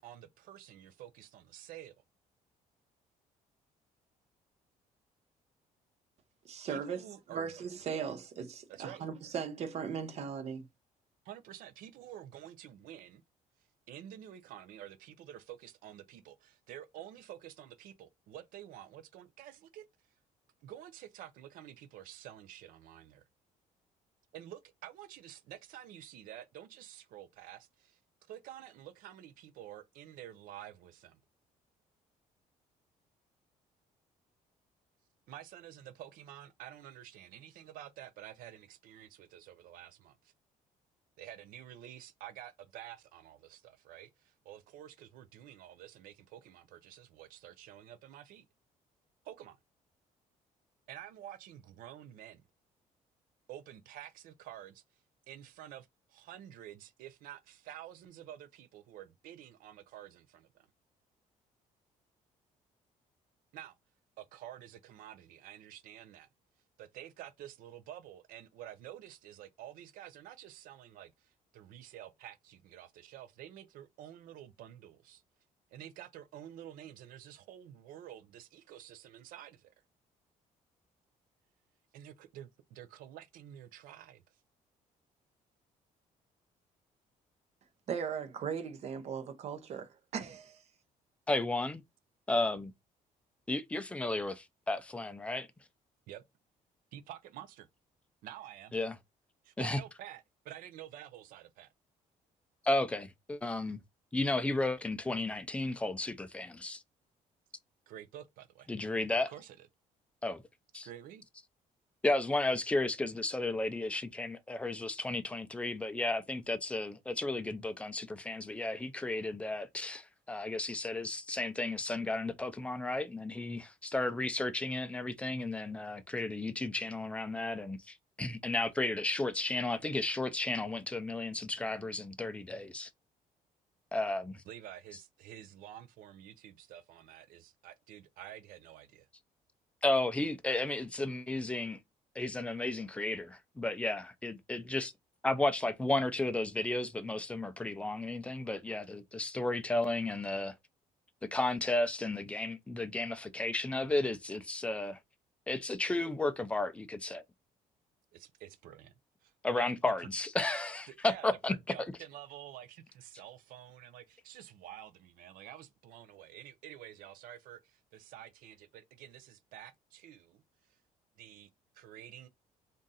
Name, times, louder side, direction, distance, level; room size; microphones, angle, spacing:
voice 1, 0.0-1.9 6.7-7.4 8.7-9.0 11.2-13.2 13.9-19.8 20.6-23.2 24.3-28.0 28.3-31.2 35.3-40.3 41.2-48.4 49.2-49.6 50.9-52.4 53.5-54.8 55.3-60.7 63.5-63.8 64.2-66.3 66.8-75.2 75.7-79.7 81.9-84.4 96.1-96.2 96.9-97.7 98.2-98.7 99.4-101.7 107.9-108.7 109.3-109.6 110.8-111.2 134.5-139.1 158.1-158.9 159.2-160.1 161.1-170.4 170.7-170.8 171.2-171.5 171.7-172.3, right 12 dB, 85° right, 0.6 m, -50 dB
voice 2, 6.4-10.7 87.9-90.6, right 7 dB, 50° right, 0.7 m, -38 dB
voice 3, 91.3-91.8 92.3-92.7 93.5-95.5 98.7-98.9 99.6-99.8 102.6-103.8 104.1-106.8 108.7-109.3 110.2-110.4 110.7-110.9 112.0-132.9 133.9-134.4 139.8-141.8 142.1-144.9 145.2-150.5 151.3-155.0 155.5-157.2 159.4-161.5, left 2 dB, 10° left, 0.4 m, -33 dB
3.7 x 2.5 x 4.0 m
cardioid pair, 140°, 14 cm